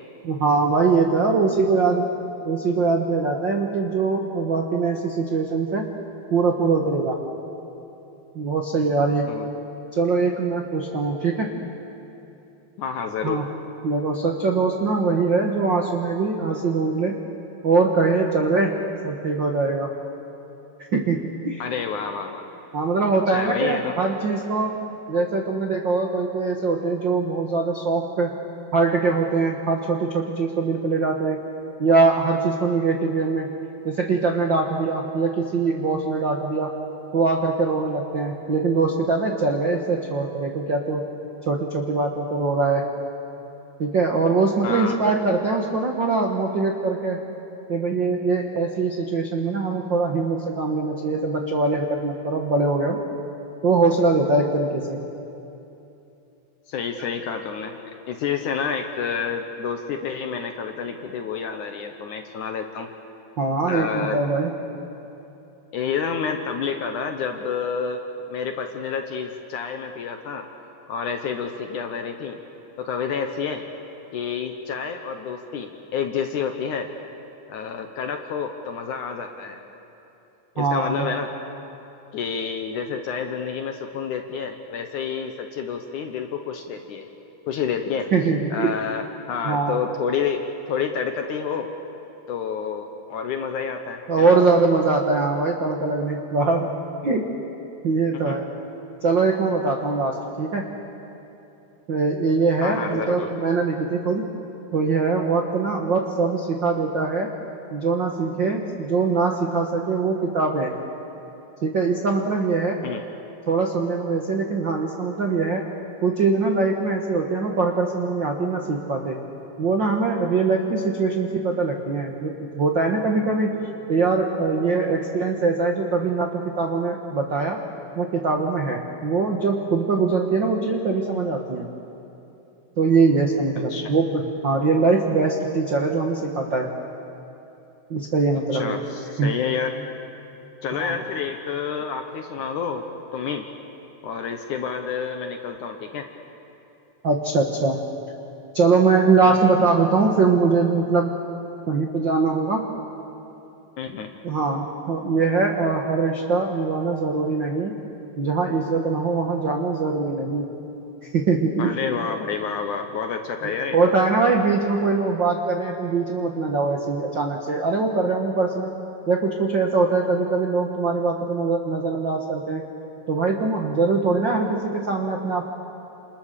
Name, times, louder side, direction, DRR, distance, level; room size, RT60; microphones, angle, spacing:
voice 1, 0.2-2.1 2.4-5.8 6.3-7.2 8.3-9.3 9.9-11.5 13.2-13.4 13.8-17.1 17.6-18.7 19.0-19.9 20.9-21.2 21.4-21.6 22.7-24.7 25.1-28.3 28.7-31.4 31.8-33.5 33.8-36.7 37.1-41.0 41.5-42.8 43.8-47.2 47.7-53.0 53.6-55.0 63.4-64.5 80.6-81.1 88.1-88.7 89.4-89.8 94.1-96.7 97.0-97.2 97.8-98.5 99.0-100.6 101.9-104.2 104.7-107.3 107.7-110.7 111.6-112.8 113.5-115.6 116.0-119.2 119.6-123.5 123.9-127.6 127.9-131.7 132.8-136.7 137.9-138.8 139.2-139.3 140.7-140.9 147.0-147.8 148.5-151.1 151.7-152.6 154.2-157.7 158.2-160.5 161.1-161.7 163.4-168.7 169.1-172.6 173.1-175.5, right 4 dB, 70° right, 2 dB, 1.0 m, -22 dB
voice 2, 12.8-13.5 21.6-22.5 23.3-24.0 44.6-45.0 56.7-57.8 58.1-62.9 63.7-64.2 65.7-68.0 68.3-70.5 70.9-72.4 72.8-73.6 74.1-76.9 77.5-79.6 80.6-81.3 82.1-87.1 87.5-88.1 88.5-91.7 92.3-94.3 98.2-98.4 102.6-103.3 112.8-113.0 133.6-133.9 138.5-139.8 140.6-142.9 143.1-143.5 144.0-146.1 149.2-149.4 153.8-154.1 161.6-163.9, left 6 dB, 65° left, 5 dB, 2.1 m, -29 dB
29.0 x 28.0 x 6.8 m, 2.9 s
omnidirectional pair, 4.7 m